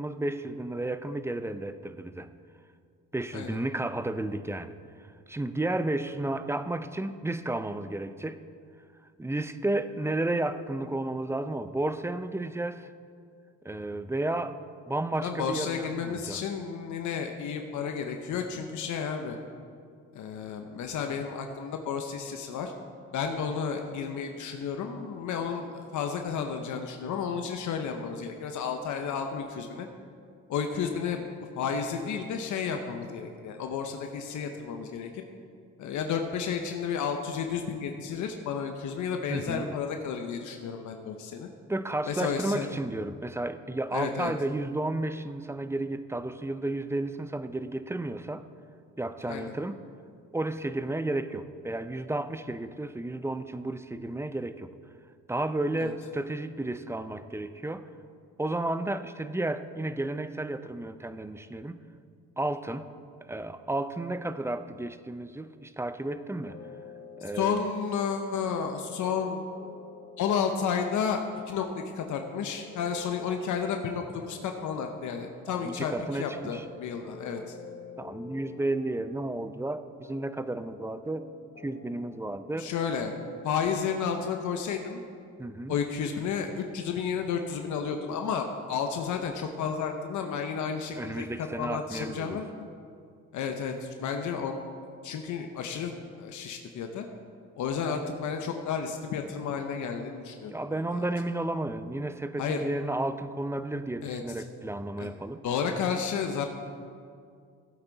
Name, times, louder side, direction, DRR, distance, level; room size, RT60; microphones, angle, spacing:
voice 1, 0.0-2.4 3.1-4.8 5.3-8.4 9.2-12.9 13.6-14.5 14.9-16.4 39.3-39.7 41.7-48.4 49.0-49.8 50.3-54.7 55.3-57.8 58.4-61.8 62.4-62.8 63.3-66.6 67.2-67.6 75.6-76.6 78.0-81.3 81.6-82.7 85.4-85.7 91.0-92.4 100.5-105.4, right 2 dB, 10° right, 11 dB, 0.5 m, -32 dB
voice 2, 15.2-19.4 20.1-22.7 23.1-29.9 30.5-31.2 31.6-35.1 35.8-41.5 42.1-42.8 43.9-44.3 49.3-49.5 55.8-55.9 67.3-69.4 70.2-71.2 71.5-77.6 82.6-83.1 83.4-85.0 85.7-92.5 93.3-94.6 95.0-97.1 97.6-100.5 100.9-101.1 102.4-102.6 104.0-104.2 105.0-105.1 105.4-106.5, left 6 dB, 75° left, 4 dB, 0.9 m, -32 dB
sound 1, 66.4-84.6, left 5 dB, 50° left, 1.3 m, -50 dB
15.0 x 8.3 x 4.0 m, 2.3 s
cardioid pair, 90°, 30 cm